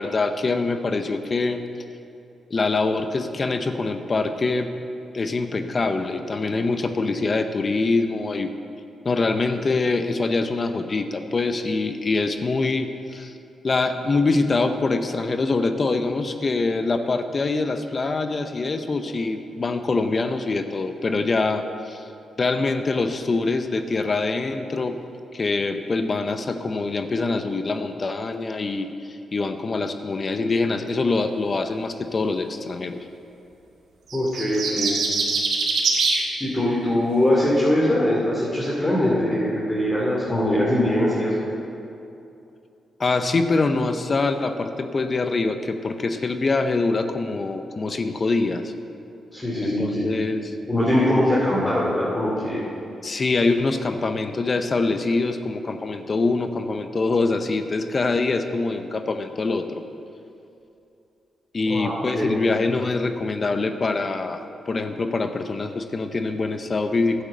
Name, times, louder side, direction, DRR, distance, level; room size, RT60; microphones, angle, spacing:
voice 1, 0.0-1.6 2.5-4.7 5.1-8.5 9.0-13.3 13.6-22.1 22.4-25.0 25.3-33.0 43.0-48.7 49.6-50.6 53.0-59.8 61.5-67.2, left 3 dB, 40° left, 8 dB, 0.7 m, -24 dB
voice 2, 34.1-34.9 36.4-41.4 49.3-50.1 50.6-52.6 61.7-62.3, left 1 dB, 20° left, -6 dB, 2.6 m, -22 dB
chaffinch black forest, 34.1-36.2, right 4 dB, 75° right, 2.0 m, -22 dB
11.0 x 7.9 x 7.7 m, 2.7 s
cardioid pair, 70°, 0 cm